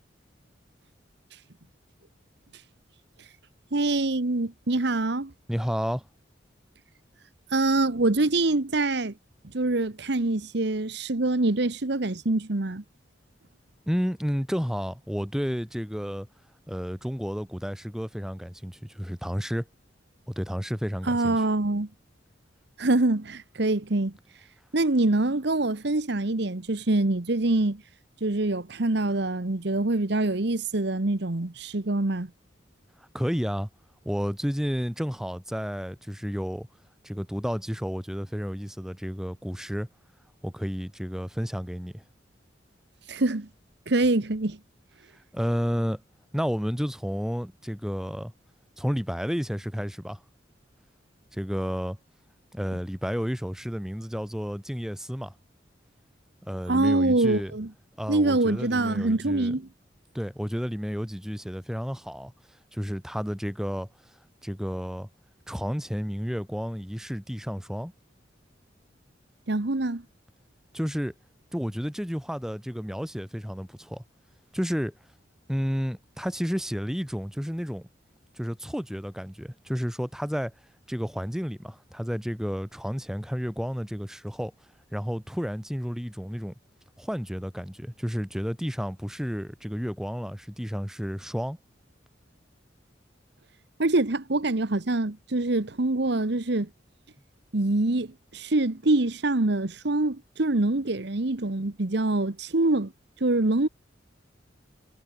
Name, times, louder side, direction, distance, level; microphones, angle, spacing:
voice 1, 3.7-5.3 7.5-9.1 9.4-12.8 21.0-21.9 22.8-24.1 24.7-27.8 28.2-32.3 43.1-43.5 43.9-44.6 56.7-57.7 58.1-59.7 69.5-70.0 93.8-96.7 97.5-102.9 103.2-103.7, right 2 dB, 65° right, 1.2 m, -25 dB
voice 2, 5.5-6.1 13.9-16.3 16.7-19.6 20.4-21.4 33.1-33.7 34.0-36.7 37.0-39.9 40.4-42.0 45.3-46.0 46.3-48.3 48.8-50.2 51.3-52.0 52.5-55.3 56.4-57.5 58.0-59.5 60.1-62.3 62.7-63.9 64.4-65.1 65.5-67.9 70.7-71.1 71.5-74.0 74.5-74.9 75.5-77.9 78.3-80.5 80.9-84.5 84.9-86.5 87.0-91.6, equal, 5° right, 3.0 m, -31 dB
head